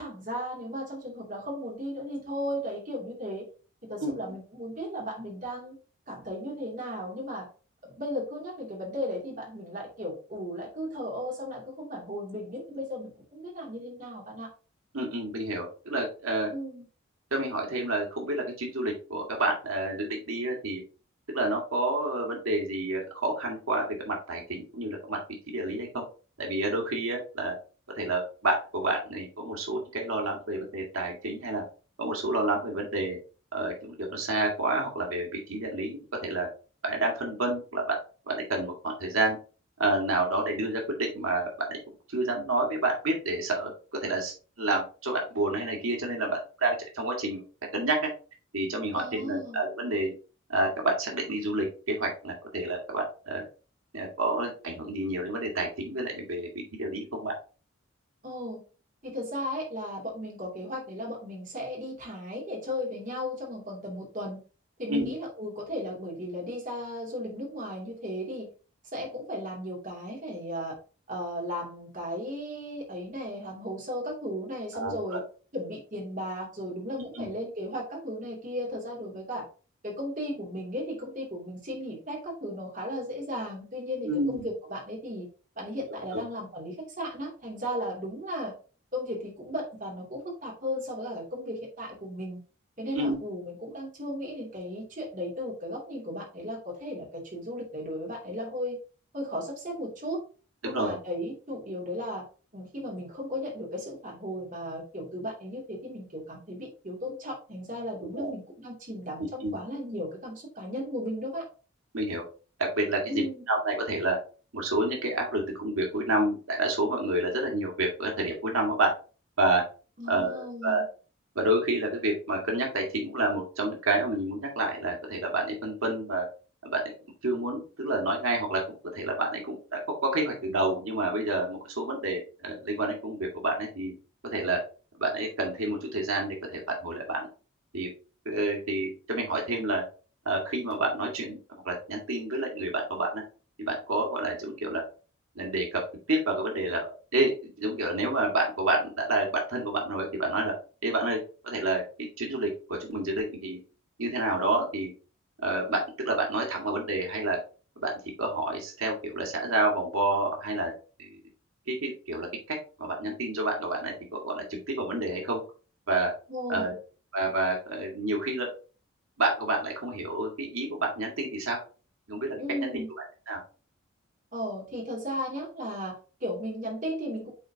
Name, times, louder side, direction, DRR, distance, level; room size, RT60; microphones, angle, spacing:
voice 1, 0.0-3.5 3.9-5.8 6.1-7.5 7.8-14.5 16.5-16.8 48.9-49.6 58.2-58.6 59.0-64.4 64.8-68.5 68.9-70.8 71.1-75.2 75.5-79.4 79.8-85.3 85.6-88.5 88.9-92.4 92.8-98.8 99.1-100.2 100.6-102.2 102.5-111.4 113.1-113.4 120.0-120.8 166.3-166.7 172.4-172.9 174.3-177.3, equal, 40° right, -3 dB, 2.9 m, -35 dB
voice 2, 14.9-16.5 17.3-20.8 21.3-25.2 25.5-26.0 26.4-27.5 27.9-31.6 32.0-33.2 33.5-36.5 36.8-38.0 38.3-39.4 39.8-41.8 42.1-43.7 44.0-47.4 47.7-48.1 48.5-50.1 50.5-53.4 53.9-57.3 64.9-65.1 74.7-75.2 77.2-77.3 84.0-84.5 86.1-86.2 93.0-93.1 100.6-100.9 108.1-108.3 109.2-109.6 111.9-112.2 112.6-113.2 113.5-114.2 114.5-118.9 119.4-119.6 120.1-120.8 121.4-126.3 126.6-126.8 127.2-133.9 134.2-134.6 135.0-137.3 137.7-137.9 138.3-139.8 140.3-141.4 141.6-143.2 143.6-144.8 145.4-145.8 146.1-147.3 147.6-150.6 150.8-151.2 151.4-153.6 154.0-154.9 155.4-157.4 157.8-157.9 158.2-160.7 161.0-161.2 161.7-165.4 165.9-166.1 166.5-166.7 167.1-168.5 169.2-171.6 172.1-172.8 173.3-173.4, right 2 dB, 90° right, 0 dB, 2.0 m, -29 dB
8.6 x 4.1 x 2.9 m, 0.36 s
head